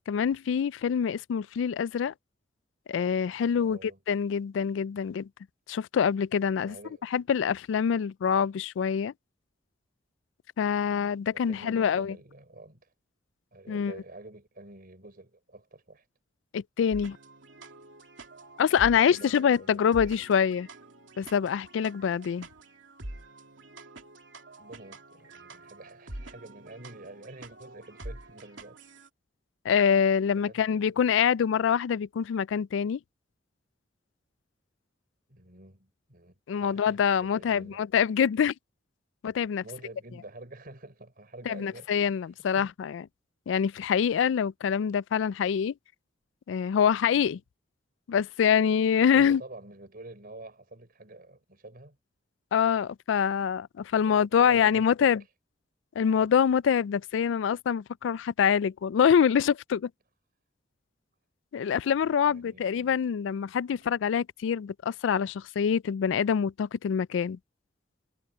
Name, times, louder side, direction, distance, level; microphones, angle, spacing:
voice 1, 0.1-2.1 2.9-5.3 5.7-6.8 7.1-9.1 10.6-12.1 13.7-13.9 16.5-17.2 18.6-20.7 21.2-22.5 29.6-33.0 36.5-38.5 39.2-39.6 41.5-43.0 43.5-45.7 46.5-47.4 48.1-49.4 52.5-55.2 56.0-59.9 61.5-67.4, left 7 dB, 75° left, 0.3 m, -25 dB
voice 2, 3.6-4.0 6.6-7.1 10.8-12.9 13.5-16.1 18.8-20.0 24.6-28.8 30.3-30.8 35.3-37.8 39.6-41.9 42.5-42.7 47.2-47.3 49.0-52.0 53.9-55.1 62.3-62.9, right 2 dB, 50° right, 4.2 m, -48 dB
sound 1, 16.9-29.1, right 1 dB, 85° right, 2.8 m, -46 dB
head